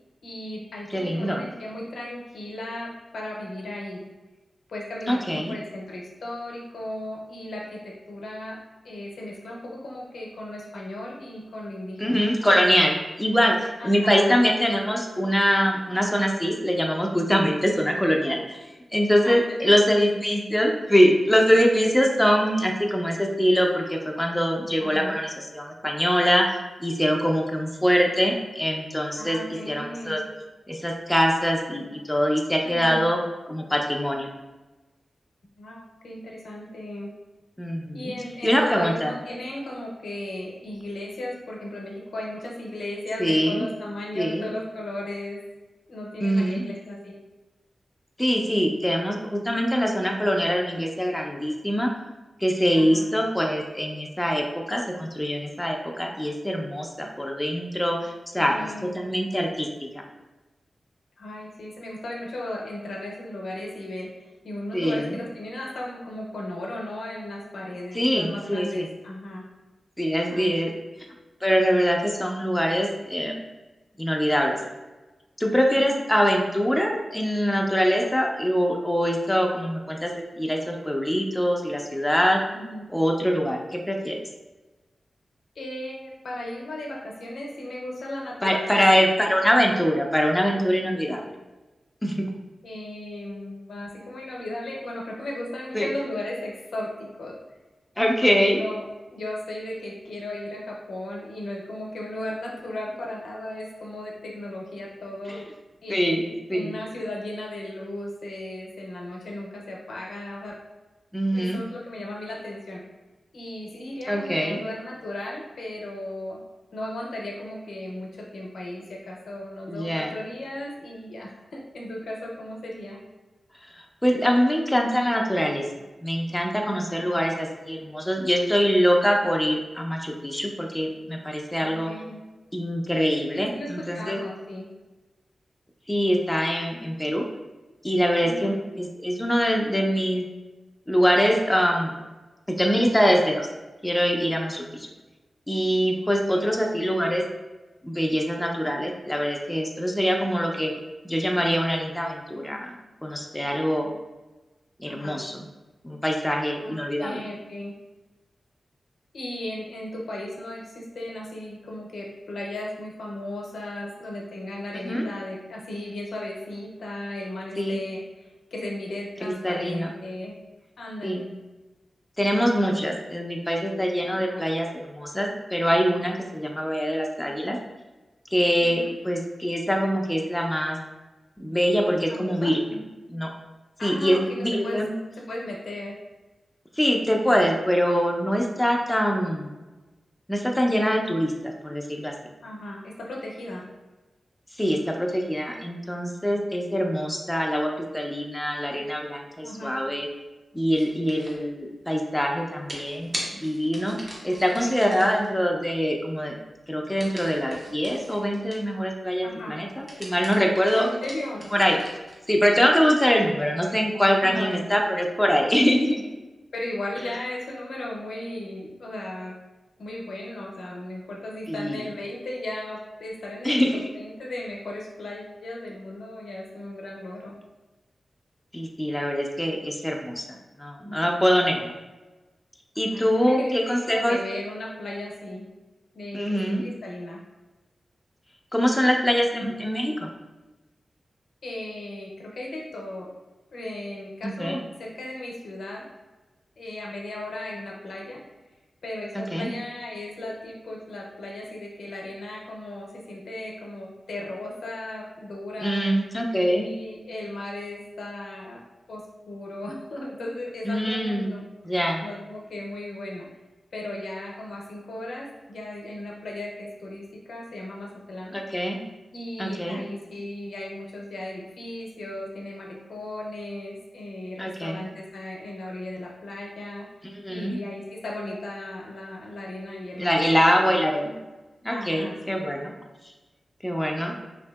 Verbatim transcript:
y hay Qué como una lindo. energía muy tranquila para vivir ahí. Puedes caminar como por Okey. el centro histórico y la arquitectura, eh, se mezcla un poco como que con lo español y con lo indígena. Ujú, colonial. Igual, en mi país Ajá. también tenemos una una zona así, le llamamos justamente zona colonial. Ah, Entonces, ¿en serio? los edificios sí, los edificios son así como ese estilo, porque fue cuando llegó la Ajá. colonización española, hicieron como que un fuerte, Ah, entonces hicieron esos okey. esas casas y y todo, y se ha Ujú. quedado como patrimonio. Guau, qué interesante. Y Ujú. en Y en una tu país, ¿no pregunta tienen como que iglesias? Por ejemplo, en México hay muchas iglesias de todos los Sí, tamaños, de todos sí. los colores, ¿no tienen allá Ujú. iglesias así? Sí, sí, tenemos justamente en la zona colonial hay una iglesia grandísima que se Ajá. hizo, pues, en esa época, se construyó en esa época y es hermosa por dentro, o sea, es Sí. totalmente artística. Ay, sí, sí me gusta ver mucho entrar a esos lugares y ver, y unos lugares que Sí. los tienen hasta como con oro, ¿no? En las paredes, los Sí, más sí, grandes. sí. Ajá. Sí, así Ay, es. sí. Pero de verdad que son lugares, eh, inolvidables. ¿Tú prefieres aventura en la naturaleza y o o esto, como me cuentas, de ir a esos pueblitos y la ciudad, Ujú. o otro lugar? ¿Qué prefieres? Eh, para irme de vacaciones sí me gusta la Pa para naturaleza. el para una aventura, para una aventura inolvidable. Em, así como inolvidable, bueno, creo que me gustan mucho Sí. los lugares exóticos. Por Okey. ejemplo, yo soy de que quiero ir a Japón y no es como que un lugar natural para nada, es como de tecnología todo, eh, Sí, sí. una ciudad llena de luces, en la noche nunca se apaga, o sea, eso es Ujú. lo que me llama a mí la atención. Y sí iría como que a un Okey. lugar natural, pero no aguantaría como que mucho tiempo ahí, si acaso unos dos, Ya. cuatro días y ya. En tu caso, ¿cómo sería? Pues, a mí me encanta la naturaleza, me encanta conocer lugares así hermosos. Yo estoy loca por ir a Machu Picchu, porque me parece algo Okey. Sí, increíble. sí lo he Entonces escuchado, sí. sí, está en en Perú, y la verdad es que Ujú. es es uno de de mis lugares, am, está en mi lista de deseos, quiero ir a Machu Picchu. Y, pues, otros así lugares, bellezas naturales, la verdad es que eso sería como lo que yo llamaría una linda aventura, conocer algo Ajá. hermoso, un paisaje inolvidable. Okey, okey. Y en en tu país, ¿no existen así como que playas muy famosas donde tengan Ujú. arenita de así bien suavecita, el mar Sí. esté que se mire Cristalino. transparente? Sí. Ándale. Tenemos muchas, eh, mi país está lleno de playas hermosas, pero hay una que se llama Bahía de las Águilas, que, Ujú. pues, que esa como que es la más bella porque es como ¿Famosa? virgen, ¿no? Sí, y Ah, es okey, o sea, puedes virgen te puedes meter. Sí, te puedes, pero no está tan no está tan llena de turistas, por decirlo así. Ajá, está protegida. Sí, está protegida. Entonces, es hermosa, el agua cristalina, la arena blanca y Ajá. suave, y el y el paisaje también divino. Está considerada dentro de como de creo que dentro de las diez o veinte mejores playas del Ajá. planeta, si mal no recuerdo, ¿En serio? por ahí. Sí, pero tengo que buscar el número, no sé en cuál ranking Ajá. está, pero es por ahí. Pero igual ya es un número muy, o sea, muy bueno, o sea, no importa si está en el Sí. veinte, ya estar en el top veinte de mejores playas del mundo ya es un gran logro. Sí, sí, la verdad es que es hermosa, no no la puedo negar. ¿Y Ay, sí me tú qué quedaría como que consejos? ver una playa así, de que esté Ujú. cristalina. ¿Cómo son las playas en en México? Eh, creo que hay de todo. En mi caso, Okey. cerca de mi ciudad, eh, a media hora hay una playa, pero esa Okey. playa es la tipo la playa así de que la arena como se siente como terrosa, dura, Mm, okey. y el mar está oscuro. Entonces, esa playa Mm, no ya. no es como que muy buena. Pero ya como a cinco horas ya hay hay una playa que es turística, se llama Mazatlán, Okey, y okey. ahí sí hay muchos ya edificios, tiene malecones, eh, Okey. restaurantes, ah, en la orilla de la playa, Ujú. y ahí sí está bonita la la arena y el La mar. el agua y la arena. Okey, Ajá, qué sí. bueno, qué bueno.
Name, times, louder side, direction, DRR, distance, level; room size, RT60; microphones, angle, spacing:
voice 1, 0.2-4.0 4.7-8.6 8.8-12.3 13.8-14.4 19.2-19.7 24.8-25.2 29.2-30.2 32.6-33.0 35.6-37.1 37.9-45.4 45.9-47.2 52.7-53.1 58.3-58.9 61.2-69.4 70.3-70.5 75.7-76.0 82.5-82.9 85.6-89.1 92.6-97.4 98.0-98.8 99.1-105.4 105.8-106.2 106.5-110.6 111.3-112.8 113.3-116.4 116.7-123.0 126.9-127.3 131.6-132.2 133.3-134.7 138.2-138.6 146.0-146.5 154.8-155.2 156.6-157.7 159.1-170.3 170.8-171.2 174.1-174.4 178.6-178.9 182.1-182.5 183.8-184.8 185.1-185.9 192.4-193.7 199.4-199.8 204.2-205.1 209.2-209.6 210.7-211.5 214.2-214.6 216.5-219.3 219.8-227.3 232.7-235.4 235.9-237.2 241.4-243.1 243.5-245.9 246.6-248.2 248.8-255.8 256.3-258.6 258.9-263.3 263.7-268.4 269.1-276.9 277.3-280.5 281.7-282.5, left 1 dB, 90° left, -2 dB, 0.5 m, -36 dB
voice 2, 0.9-1.4 5.1-5.5 12.0-18.6 18.9-26.5 26.8-29.4 29.7-30.2 30.7-33.2 33.5-34.3 37.6-38.1 38.4-39.1 43.2-43.6 44.2-44.5 46.2-46.6 48.2-51.9 52.4-59.7 64.7-65.1 67.9-68.9 70.0-70.7 71.4-73.4 74.0-74.6 75.4-80.1 80.4-82.4 82.9-84.2 88.4-91.2 92.0-92.2 95.7-95.9 98.0-98.6 105.3-105.4 105.9-106.2 106.5-106.7 111.1-111.6 114.1-114.6 119.7-120.1 124.0-125.6 126.0-131.9 132.5-134.2 135.9-137.2 137.8-140.2 140.9-141.9 142.6-143.5 143.8-144.6 145.5-147.3 147.8-150.7 151.0-152.7 153.0-153.9 154.8-155.4 155.8-157.2 164.9-165.1 167.6-167.8 169.2-169.9 171.0-171.3 172.2-177.6 178.3-180.8 181.4-182.8 183.1-183.3 183.8-184.9 186.8-189.5 190.3-192.1 194.6-200.1 200.5-203.1 203.4-204.0 204.2-206.4 206.7-210.9 211.5-211.8 212.3-216.1 221.5-221.8 223.4-223.8 228.5-230.2 230.6-231.7 232.8-234.2 236.1-236.7 238.5-240.1 244.2-244.6 249.3-249.5 255.6-256.7 260.6-261.3 261.6-262.0 268.3-268.8 269.4-269.8 274.4-274.8 277.0-277.6 280.0-281.1 281.6-282.7 283.6-284.1, equal, 10° left, 0 dB, 0.3 m, -23 dB
sound 1, 200.7-201.4 202.7-205.3 207.0-208.8 209.7-212.2, equal, 40° right, 0.6 m, -40 dB
2.8 x 2.6 x 2.2 m, 1.1 s
wide cardioid pair, 90°, 0 cm